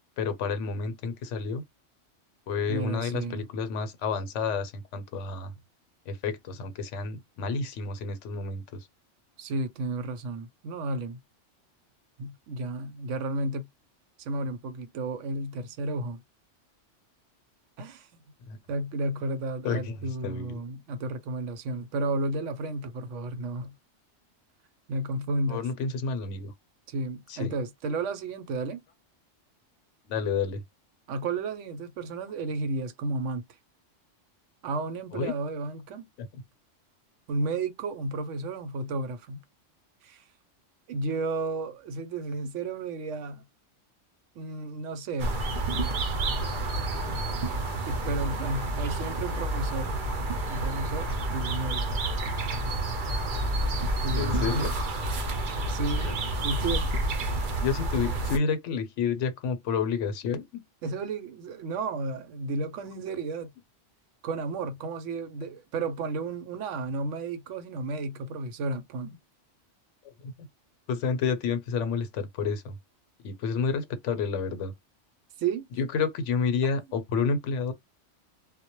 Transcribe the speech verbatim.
pero para el momento en que salió, fue No, una de las sí. películas más avanzadas en cuanto a efectos, aunque sean malísimos en estos momentos. Sí, tienes razón. No, dale. Ya, ya realmente se me abrió un poquito el tercer ojo. De, de acuerdo a, Ok, a está bien. tu, a tu recomendación. Pero hablo de la frente, por favor, no, no Por favor, no confundas. pienses mal, amigo. Sí, Sí, entonces, te leo la siguiente, dale. dale, dale. ¿A cuál de las siguientes personas elegirías como amante? ¿A un ¿Hoy? empleado de banca, un médico, un profesor o un fotógrafo? Yo, si te soy sincero, me diría, mm, no sé, y- pero bueno, hay siempre un profesor, un profesor y un médico. ¿Y ¿En tú? serio? Sí, ¿y tú? Yo si tuvi- tuviera que elegir ya como por obligación, Eso, li- no, dilo con sinceridad, con amor, como si, de- pero ponle un, una, no médico, sino médico, profesora, pon. justamente ya te iba a empezar a molestar por eso. Y pues es muy respetable, la verdad. ¿Sí? Yo creo que yo me iría o por un empleado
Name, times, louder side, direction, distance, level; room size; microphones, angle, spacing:
voice 1, 0.2-1.6 2.5-5.5 6.1-8.9 18.5-18.6 19.6-20.0 20.2-20.6 25.5-26.5 27.3-27.5 30.1-30.6 35.1-35.3 54.2-54.7 56.0-56.2 57.6-60.6 70.2-70.3 70.9-72.8 73.2-74.7 75.8-77.7, left 5 dB, 80° left, 0.9 m, -30 dB
voice 2, 2.7-3.5 9.4-11.2 12.2-13.7 14.2-16.2 17.8-18.1 18.7-23.7 24.9-25.6 26.9-28.8 31.1-33.4 34.6-36.1 37.3-39.4 40.0-40.3 40.9-43.4 44.3-45.4 47.9-50.0 50.5-52.0 54.0-54.7 55.7-56.9 60.8-63.5 64.2-69.2 75.4-75.7 76.6-76.7, right 2 dB, 80° right, 0.9 m, -32 dB
sound 1, 45.2-58.4, right 2 dB, 50° right, 0.7 m, -29 dB
2.2 x 2.1 x 2.8 m
omnidirectional pair, 1.3 m